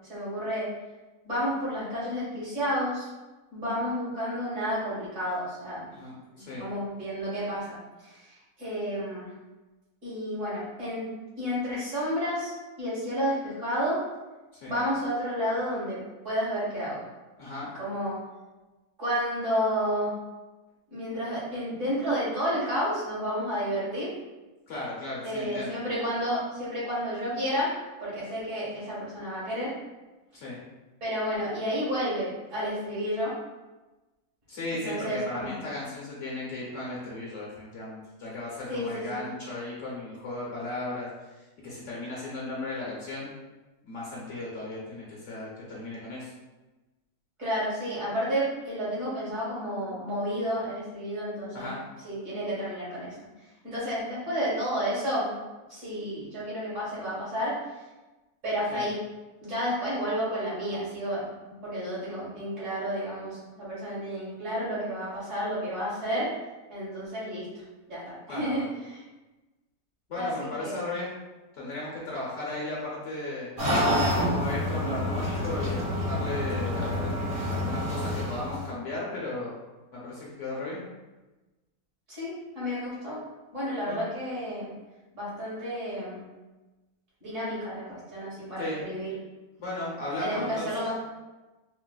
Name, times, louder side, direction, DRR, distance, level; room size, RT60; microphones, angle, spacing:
voice 1, 0.0-0.7 1.2-3.1 3.5-5.8 6.3-9.3 10.0-11.1 11.4-12.5 12.8-14.0 14.6-17.0 17.7-18.1 19.0-20.1 20.9-24.1 25.2-27.7 28.0-29.7 31.0-33.3 34.7-35.5 38.7-39.2 47.4-51.7 52.0-53.2 53.6-55.3 55.7-57.6 58.4-59.0 59.4-61.2 61.6-66.3 66.7-69.0 70.2-70.8 82.1-83.2 83.5-84.7 85.1-86.2 87.2-89.1 90.2-90.9, equal, 55° right, -9 dB, 1.9 m, -31 dB
voice 2, 5.9-6.6 14.6-14.8 17.4-17.7 24.7-25.7 30.3-30.6 34.5-41.1 41.4-43.3 43.8-46.3 51.5-51.8 58.7-58.9 68.3-68.6 70.1-71.1 71.5-73.5 74.1-77.1 77.5-79.5 79.9-80.9 83.9-84.0 88.6-88.9 89.6-90.7, left 2 dB, 60° left, -5 dB, 1.0 m, -36 dB
sound 1, 73.6-78.7, left 1 dB, 25° right, 0.9 m, -28 dB
4.5 x 2.1 x 2.2 m, 1.1 s
omnidirectional pair, 1.6 m